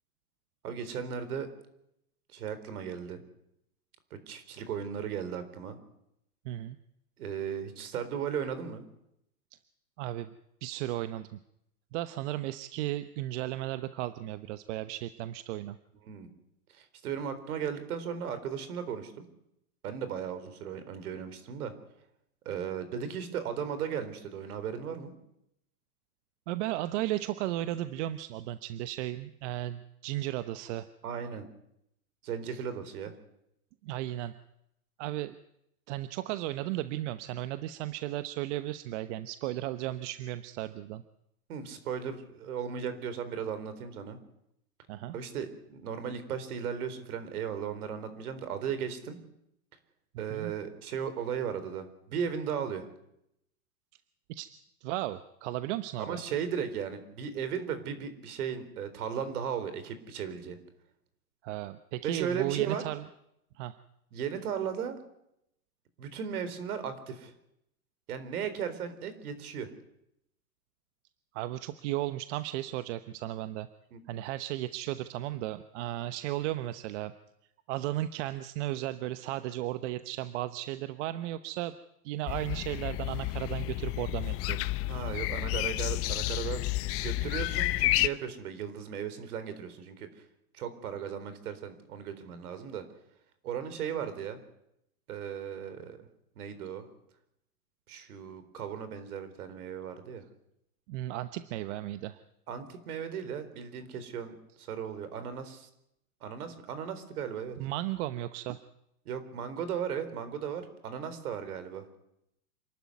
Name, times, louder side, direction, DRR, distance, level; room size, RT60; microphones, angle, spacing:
voice 1, 0.6-1.5 2.3-3.2 4.1-5.8 7.2-8.8 16.1-16.3 16.7-19.3 19.8-21.7 22.4-25.1 31.0-31.5 32.2-33.2 41.5-44.2 45.1-49.2 50.2-52.9 56.0-60.6 62.0-62.8 64.1-65.0 66.0-67.3 68.1-69.7 73.9-74.0 84.9-86.6 87.0-90.3 90.5-92.8 93.4-94.4 95.1-96.0 96.4-96.9 97.9-100.2 102.5-105.7 106.2-107.6 109.1-111.8, right 7 dB, 70° right, 11 dB, 4.1 m, -36 dB
voice 2, 6.4-6.8 10.0-10.3 10.6-11.4 11.9-15.8 26.5-30.9 32.5-32.6 33.8-34.3 35.0-35.3 35.9-41.0 44.9-45.1 50.3-50.5 54.3-54.5 54.8-56.2 61.4-63.0 63.5-63.8 71.3-73.7 74.1-77.1 77.7-81.7 82.0-84.7 100.9-102.2 107.6-108.6, right 15 dB, 50° right, 12 dB, 1.1 m, -35 dB
sound 1, 82.3-88.1, left 18 dB, 30° left, 0.7 m, -31 dB
27.5 x 12.5 x 9.6 m, 0.80 s
hypercardioid pair, 125°, 46 cm